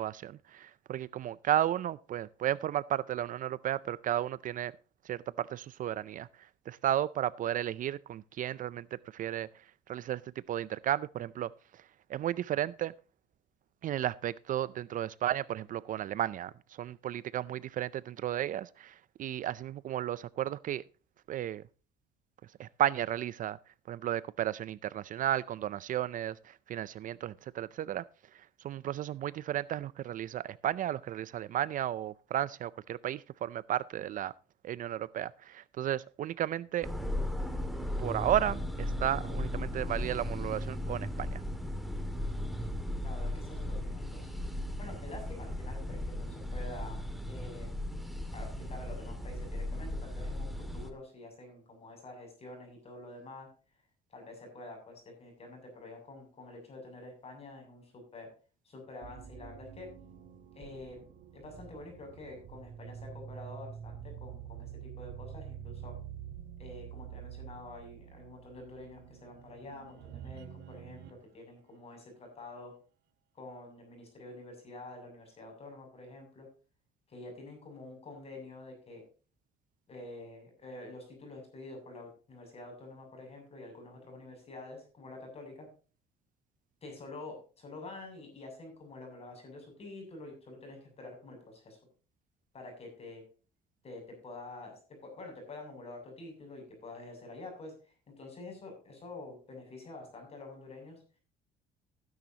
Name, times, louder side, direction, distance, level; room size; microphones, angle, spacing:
voice 1, 0.0-4.7 5.0-10.2 10.5-12.9 13.8-20.8 21.3-21.6 22.6-23.6 23.9-28.0 28.3-34.3 34.6-36.9 38.0-41.4, right 11 dB, 50° right, 0.4 m, -34 dB
sound 1, 36.8-50.9, left 1 dB, ahead, 2.0 m, -36 dB
voice 2, 43.0-44.4 44.8-47.7 48.3-53.5 54.1-58.3 58.6-59.9 60.5-61.0 61.3-66.0 66.6-72.7 73.4-76.5 77.1-79.0 79.9-85.7 86.8-91.8 92.5-93.2 93.8-101.0, left 2 dB, 35° left, 7.5 m, -48 dB
sound 2, 59.0-71.2, right 9 dB, 80° right, 1.7 m, -47 dB
15.5 x 10.5 x 2.8 m
cardioid pair, 110°, 17 cm